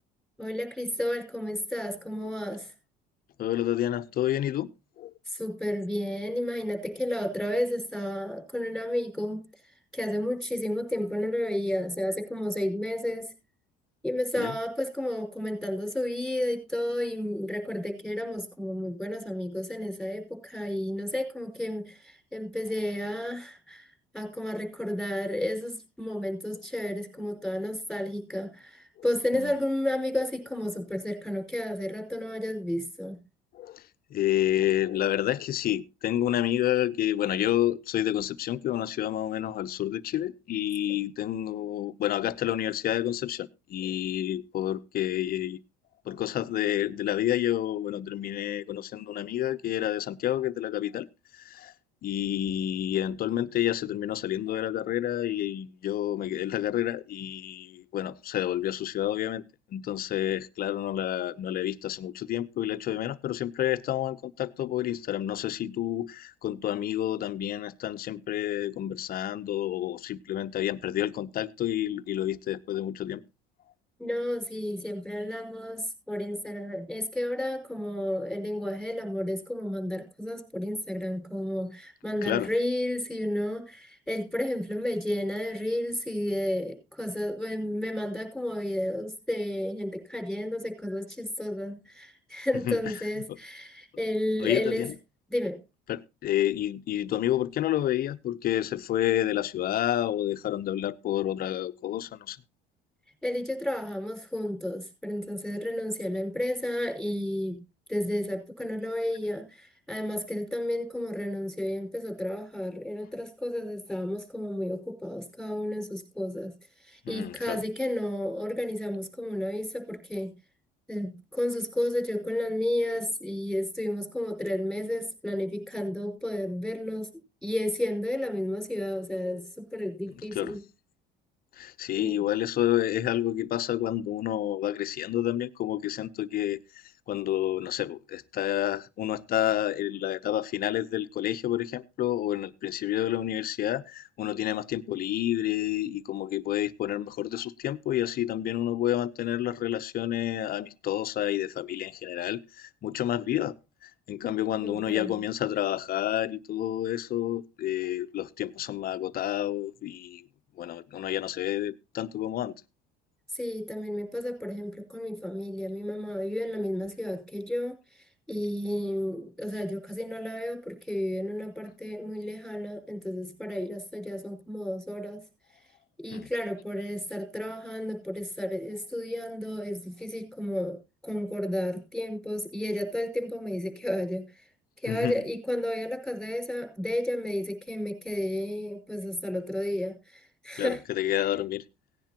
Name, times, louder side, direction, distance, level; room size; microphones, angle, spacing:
voice 1, 0.4-2.7 5.3-13.3 14.0-33.2 40.9-41.1 74.0-94.9 95.3-95.6 103.2-107.6 107.9-120.3 120.9-127.1 127.4-130.6 132.0-132.2 154.6-155.2 163.3-175.2 176.0-184.4 184.8-190.8 191.1-191.2, left 1 dB, ahead, 5.6 m, -32 dB
voice 2, 3.4-4.7 5.0-5.1 14.4-14.5 29.3-29.5 33.5-33.8 34.1-45.6 46.0-51.1 51.3-51.7 52.0-59.4 59.7-73.2 82.2-82.5 92.7-92.8 94.4-94.9 95.9-102.4 117.0-117.6 130.3-130.6 131.6-136.6 137.1-153.5 153.8-160.2 160.6-162.5 176.1-176.3 184.9-185.1 190.5-191.6, left 12 dB, 55° left, 0.9 m, -29 dB
17.5 x 10.0 x 3.0 m
supercardioid pair, 90°, 19 cm